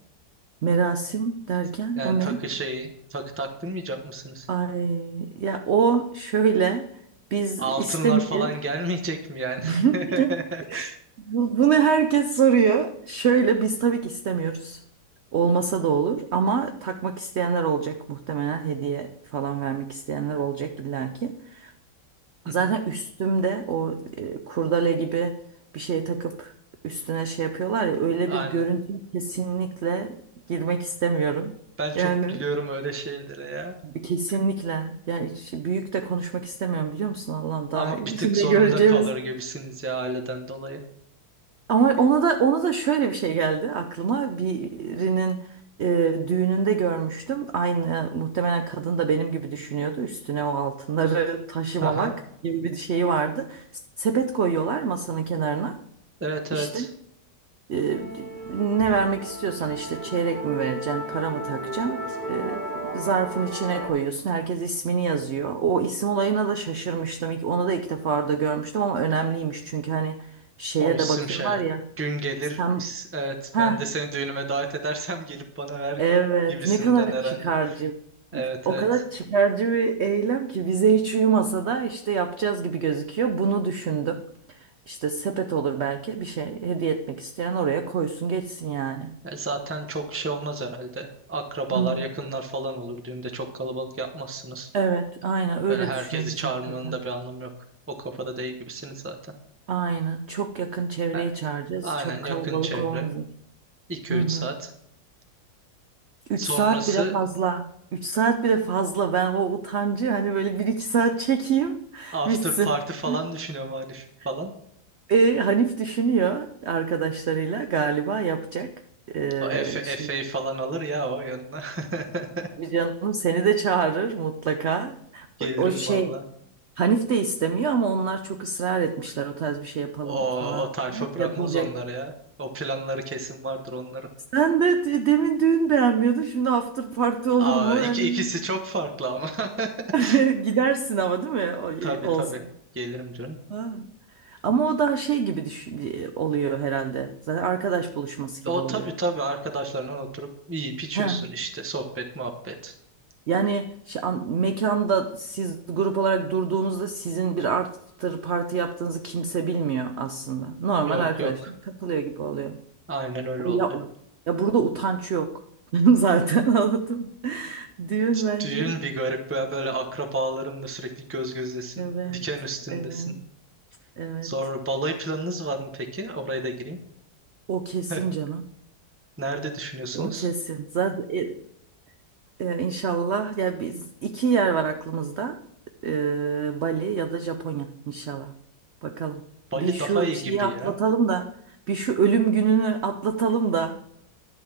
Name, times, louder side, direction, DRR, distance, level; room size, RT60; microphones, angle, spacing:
voice 1, 0.6-2.4 4.5-6.9 7.3-8.5 9.6-10.4 10.7-10.9 11.3-14.8 15.3-21.7 22.5-25.4 25.7-26.5 26.8-30.2 30.5-31.5 32.0-32.4 33.8-39.1 41.7-45.5 45.8-52.1 52.4-53.6 54.0-55.8 56.5-56.9 57.7-62.0 62.3-62.6 62.9-70.3 70.6-71.8 72.6-72.8 73.5-73.8 76.0-78.0 78.3-84.2 84.6-89.2 91.7-92.0 94.7-96.5 96.8-97.0 99.7-103.2 104.1-104.4 106.3-112.7 113.1-113.2 115.1-118.7 119.1-120.1 122.6-126.1 126.8-130.7 130.9-131.7 134.3-138.3 139.9-142.3 143.5-143.9 144.3-148.9 150.9-151.2 153.3-161.4 161.8-162.6 163.4-163.9 164.3-165.4 165.7-168.7 171.8-172.2 172.7-173.2 174.0-174.3 177.5-178.4 179.9-181.4 182.4-185.4 185.8-188.3 188.8-189.2 189.6-191.3 191.7-193.8, right 6 dB, 75° right, 8 dB, 0.6 m, -25 dB
voice 2, 2.0-4.5 7.6-11.0 22.5-22.7 28.3-28.6 31.8-33.7 37.7-40.8 51.8-52.1 56.2-56.9 70.8-71.6 72.0-76.0 76.5-77.8 78.3-78.8 89.2-94.7 95.7-97.5 97.9-99.2 101.1-101.2 101.8-103.1 103.9-104.7 106.4-107.1 112.1-114.5 119.4-122.5 125.4-126.2 130.0-132.1 132.4-134.1 137.4-139.7 140.0-140.2 141.8-142.4 142.7-143.4 148.4-152.7 160.8-161.5 162.9-163.8 168.1-173.1 174.2-176.8 177.9-178.0 179.2-180.3 189.5-190.8, right 2 dB, 15° right, 6 dB, 0.5 m, -31 dB
Musical instrument, 57.9-63.9, right 1 dB, 30° right, 1.5 m, -34 dB
11.0 x 3.9 x 7.1 m, 0.71 s
omnidirectional pair, 1.8 m